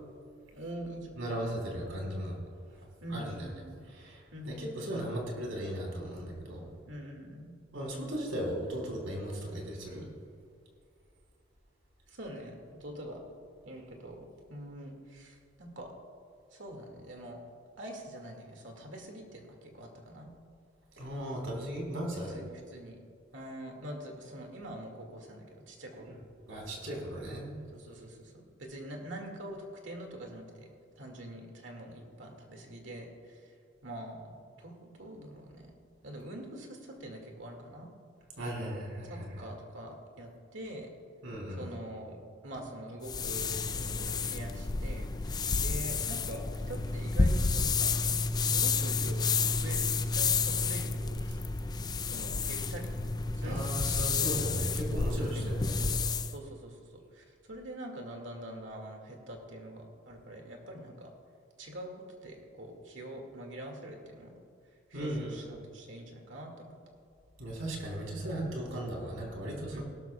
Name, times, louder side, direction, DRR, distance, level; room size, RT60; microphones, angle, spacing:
voice 1, 0.5-1.1 3.0-3.8 4.3-4.9 6.9-7.5 12.1-13.2 13.6-15.9 16.5-17.4 17.8-20.3 22.3-23.0 23.3-26.1 27.7-33.5 33.8-34.3 34.6-35.7 36.0-37.9 38.5-38.8 39.1-40.9 41.5-45.3 45.6-48.2 48.5-51.5 52.0-53.0 53.3-53.9 54.5-61.1 61.6-64.3 64.9-66.7 69.7-69.8, right 1 dB, 65° right, 1 dB, 2.1 m, -45 dB
voice 2, 1.2-2.3 3.1-3.4 3.9-6.6 7.7-10.0 21.0-22.4 26.5-27.6 38.4-39.5 41.2-41.6 53.4-55.8 64.9-65.5 67.4-69.8, right 1 dB, 85° right, -2 dB, 3.3 m, -37 dB
sound 1, 43.0-56.3, left 4 dB, 20° left, 0.3 m, -30 dB
18.0 x 12.0 x 2.3 m, 2.3 s
head